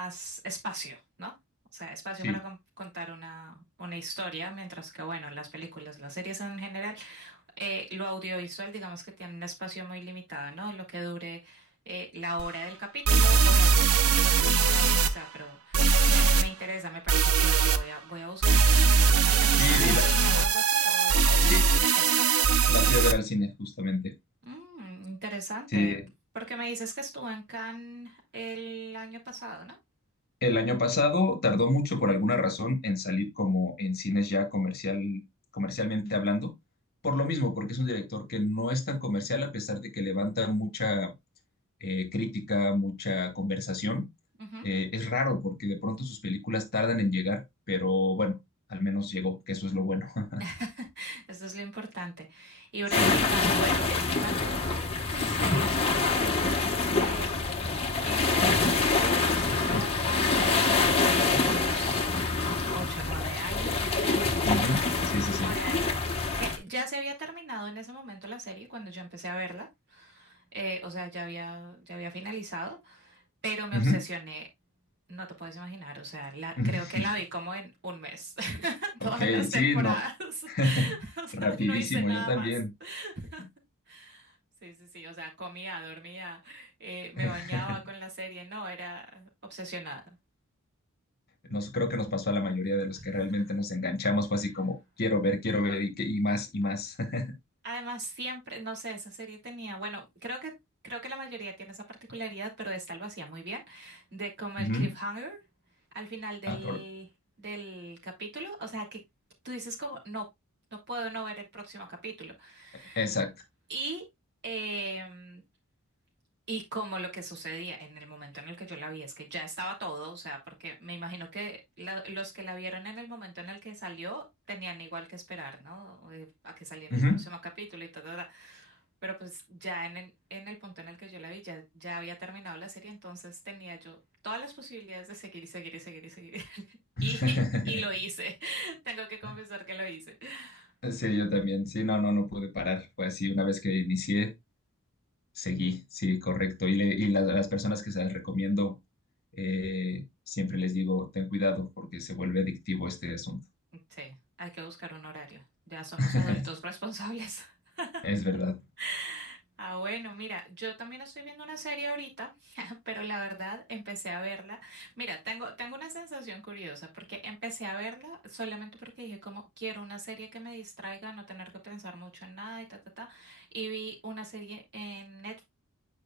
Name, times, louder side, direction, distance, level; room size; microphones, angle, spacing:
voice 1, 0.0-1.3 1.7-18.8 19.2-22.2 24.5-26.0 26.3-29.8 44.4-44.7 50.4-57.3 58.0-64.3 65.4-66.1 66.4-74.5 75.1-82.5 82.8-83.4 83.9-90.1 97.6-100.5 100.8-105.4 105.9-107.1 107.4-109.0 109.4-110.3 110.9-113.1 113.7-114.1 114.4-115.4 116.5-127.0 127.3-134.0 134.2-136.8 137.0-140.7 153.9-158.0 158.8-175.4, right 2 dB, 55° right, 2.8 m, -38 dB
sound 1, 12.4-12.5 13.1-15.1 15.7-16.4 17.1-17.8 18.4-23.1, right 5 dB, 80° right, 0.7 m, -21 dB
voice 2, 19.6-20.1 21.4-21.6 22.7-24.1 25.7-26.0 30.4-35.2 35.5-36.5 37.0-41.1 41.8-44.1 44.6-47.4 47.7-48.4 48.7-50.4 53.0-53.2 59.5-59.9 60.2-60.4 64.4-65.6 73.7-74.0 76.6-77.0 79.0-80.0 80.6-81.0 81.3-82.7 87.2-87.8 91.5-97.3 104.6-104.9 106.5-106.8 113.0-113.3 126.9-127.2 137.0-137.8 140.8-144.3 145.4-148.7 149.3-153.4 156.0-156.4 158.0-158.6, left 2 dB, 45° left, 1.5 m, -29 dB
sound 2, 52.9-66.6, left 3 dB, 30° left, 1.2 m, -26 dB
9.4 x 5.0 x 2.3 m
head